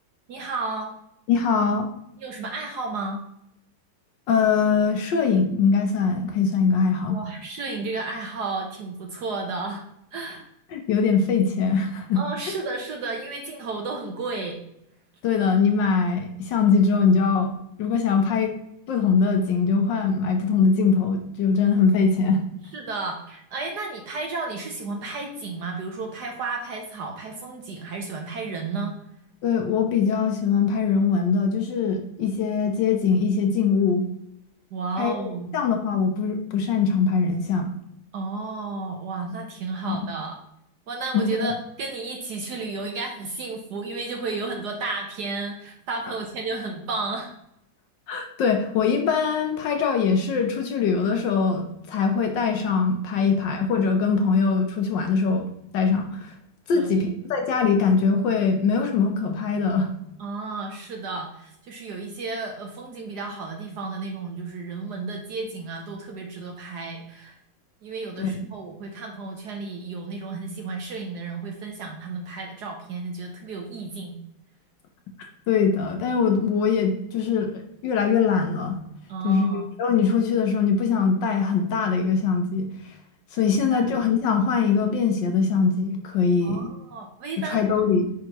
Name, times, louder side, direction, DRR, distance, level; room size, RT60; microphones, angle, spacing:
voice 1, 0.3-0.9 2.2-3.2 7.1-9.8 10.1-10.5 12.1-14.6 22.7-28.9 34.7-35.5 38.1-40.3 40.9-47.3 53.2-53.3 56.7-57.1 60.2-67.3 67.8-74.2 79.1-79.7 83.5-83.9 86.4-87.8, right 3 dB, 65° right, 2 dB, 1.1 m, -32 dB
voice 2, 1.3-1.9 4.3-7.2 10.7-12.2 15.2-17.5 17.8-18.5 18.9-22.4 29.4-34.0 35.0-35.2 35.5-37.7 39.9-40.0 41.1-41.5 48.1-55.5 55.7-56.3 56.7-59.9 68.2-68.4 75.2-78.8 79.2-83.0 83.3-86.7 87.4-88.0, left 5 dB, 65° left, 4 dB, 1.2 m, -22 dB
9.8 x 3.6 x 2.9 m, 0.78 s
omnidirectional pair, 2.4 m